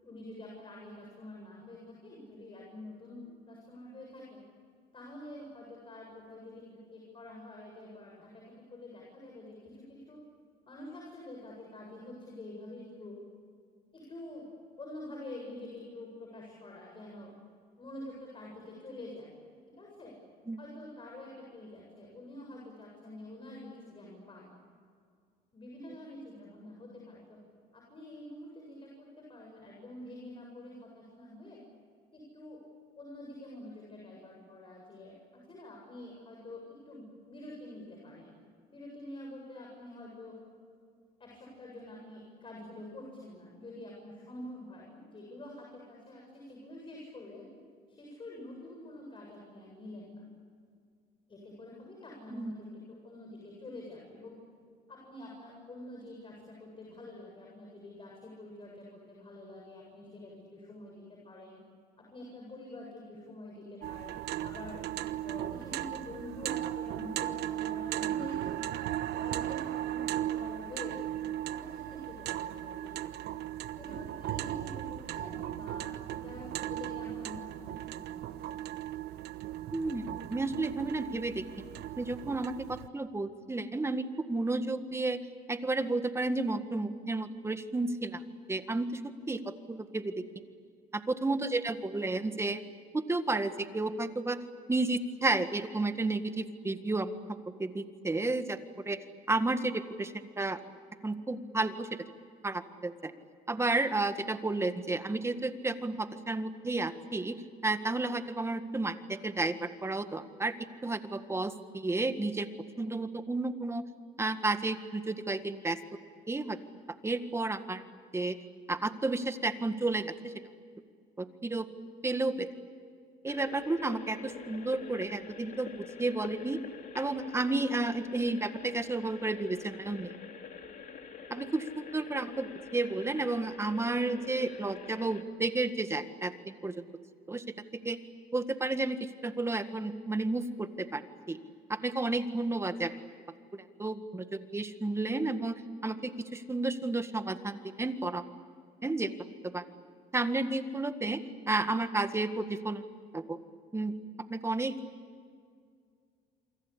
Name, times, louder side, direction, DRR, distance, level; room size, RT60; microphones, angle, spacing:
voice 1, 0.0-4.4 4.9-10.2 10.7-13.2 13.9-14.5 14.8-17.3 17.8-19.3 19.8-20.2 20.6-24.5 25.5-27.4 27.7-31.6 32.1-32.6 33.0-38.3 38.7-40.4 41.2-47.5 47.9-50.3 51.3-54.4 54.9-61.6 62.0-64.8 65.2-68.7 69.2-73.4 73.8-78.6 91.1-91.4, left 1 dB, 30° left, -1 dB, 7.7 m, -47 dB
sound 1, 63.8-82.9, right 12 dB, 80° right, 1.1 m, -37 dB
voice 2, 79.7-81.7 82.0-85.2 85.5-88.2 88.5-90.4 90.9-92.6 92.9-94.4 94.7-99.0 99.3-100.6 101.0-102.0 102.4-103.1 103.5-107.4 107.6-110.5 110.8-112.5 112.8-113.8 114.2-115.8 116.3-116.6 117.0-117.8 118.1-118.4 118.7-120.3 121.2-121.7 122.0-122.5 123.2-125.7 126.0-126.6 127.0-130.1 131.3-136.8 137.3-137.4 137.8-138.0 138.3-141.0 141.3-141.4 141.7-142.9 143.5-148.3 148.8-149.1 149.4-149.7 150.1-151.2 151.5-152.8 153.1-153.4 153.7-153.9 154.3-154.7, right 2 dB, 15° right, 9 dB, 1.8 m, -32 dB
sound 2, 123.3-135.2, left 6 dB, 50° left, 2.9 m, -46 dB
28.0 x 25.0 x 8.6 m, 2.2 s
cardioid pair, 110°, 17 cm